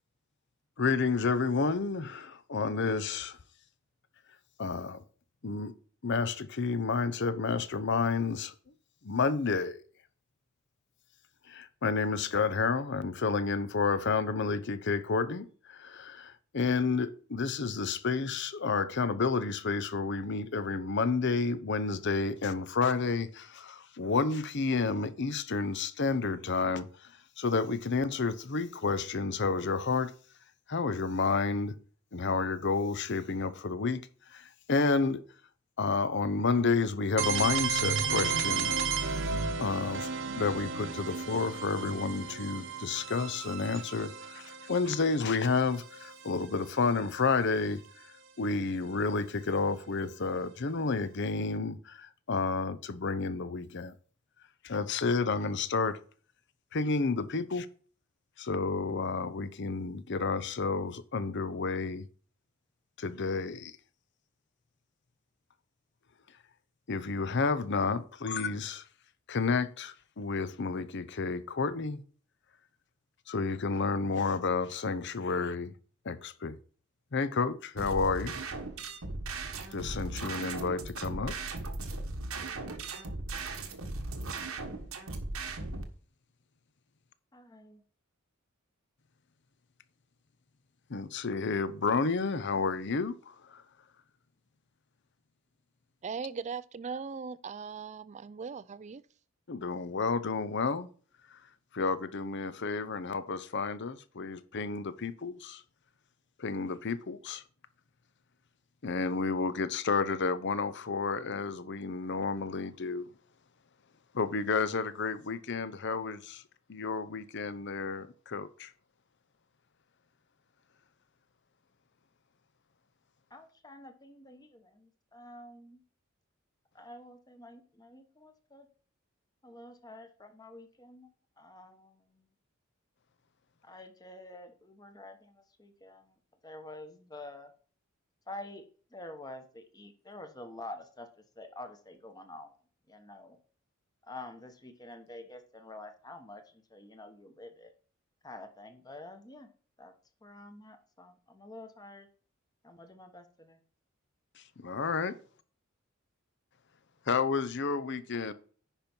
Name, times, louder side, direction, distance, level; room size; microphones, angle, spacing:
voice 1, 0.8-3.4 4.6-5.0 5.4-5.7 6.0-8.5 9.0-9.8 11.5-30.1 30.7-31.8 32.1-34.0 34.3-35.2 35.8-38.8 39.0-39.2 39.6-40.1 40.4-47.8 48.4-53.9 54.6-56.0 56.7-57.7 58.4-62.1 63.0-63.8 66.9-68.8 69.3-72.0 73.3-75.7 76.0-76.6 77.1-78.3 79.7-81.4 90.9-93.6 99.5-100.9 101.3-101.4 101.7-105.6 106.4-107.4 108.8-113.1 114.1-116.4 116.7-118.7 154.4-155.2 157.1-158.3, left 4 dB, 60° left, 0.7 m, -30 dB
sound 1, 37.2-46.9, right 6 dB, 65° right, 1.1 m, -34 dB
sound 2, 77.8-85.8, right 3 dB, 90° right, 1.5 m, -38 dB
voice 2, 87.3-87.8 123.3-125.8 126.7-128.7 129.4-131.1 131.4-132.3 133.6-136.1 136.4-137.5 138.3-138.6 138.9-141.1 141.4-142.5 142.9-143.4 144.1-146.4 146.7-147.7 148.2-149.5 149.8-149.9 150.2-152.1 152.6-153.6, left 2 dB, 20° left, 1.1 m, -48 dB
voice 3, 96.0-99.0, right 5 dB, 35° right, 0.4 m, -39 dB
10.0 x 5.3 x 4.5 m
head